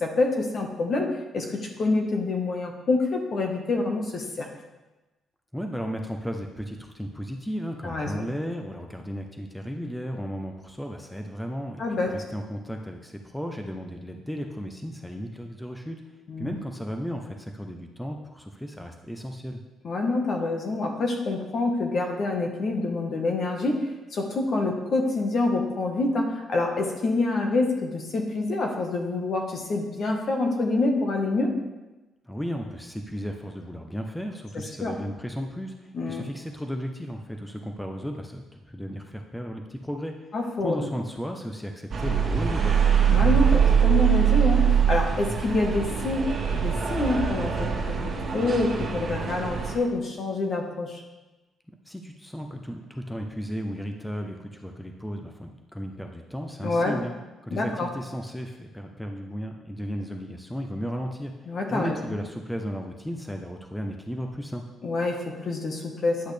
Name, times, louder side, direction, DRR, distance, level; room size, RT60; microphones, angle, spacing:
voice 1, 0.0-4.5 7.8-8.2 11.8-12.1 16.3-16.5 19.8-31.5 34.8-34.9 35.9-36.3 40.3-40.8 43.1-51.0 56.6-57.0 57.5-57.9 61.5-61.9 64.8-66.3, left 2 dB, 55° left, 2 dB, 1.3 m, -27 dB
voice 2, 5.5-16.0 16.4-19.6 32.3-40.3 40.6-42.8 51.9-57.2 57.4-61.3 61.7-64.6, equal, 5° left, 3 dB, 0.7 m, -34 dB
sound 1, 41.9-49.8, right 8 dB, 45° right, 1.8 m, -23 dB
10.0 x 6.3 x 3.4 m, 1.1 s
cardioid pair, 90°, 0 cm